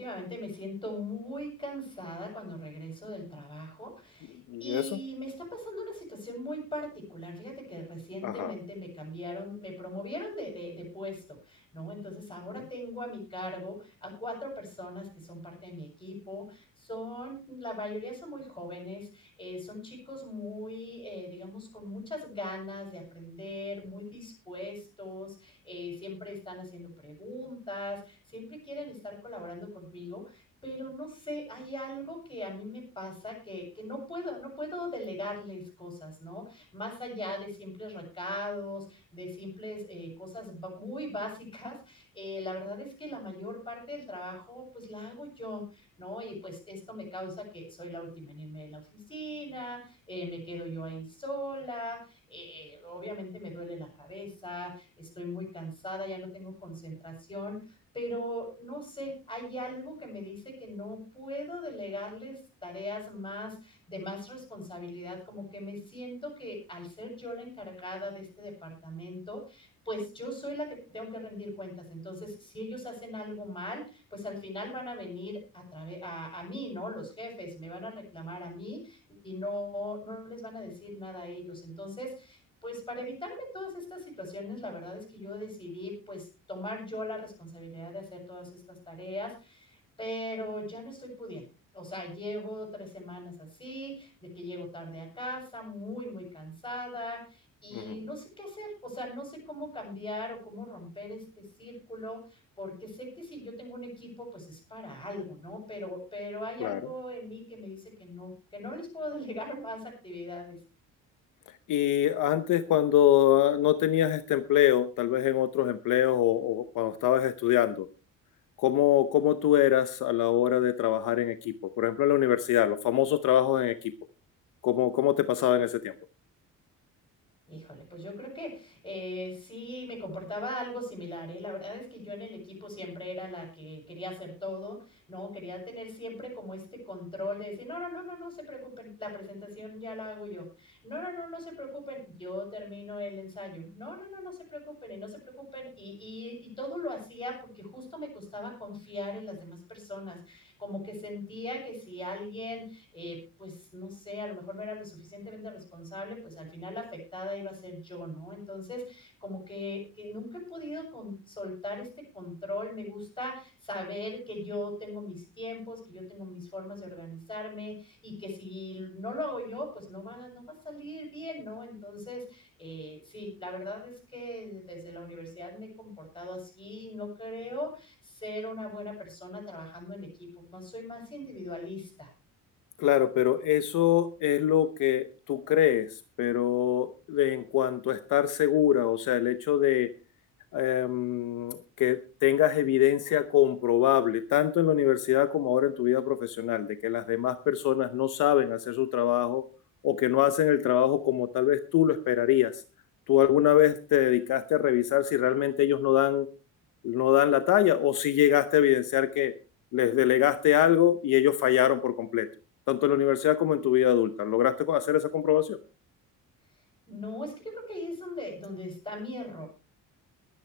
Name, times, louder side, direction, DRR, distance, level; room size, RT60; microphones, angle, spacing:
voice 1, 0.0-91.5 91.7-110.6 127.5-182.1 216.9-219.5, left 1 dB, 15° left, 3 dB, 7.6 m, -40 dB
voice 2, 4.5-4.8 8.2-8.5 97.7-97.9 106.6-106.8 111.7-117.9 118.6-123.9 124.6-125.9 182.8-189.9 190.5-199.4 199.8-202.5 203.1-206.3 206.8-209.3 209.7-212.3 212.7-215.6, left 12 dB, 70° left, 12 dB, 0.9 m, -24 dB
22.5 x 9.7 x 3.3 m, 0.31 s
cardioid pair, 150°, 33 cm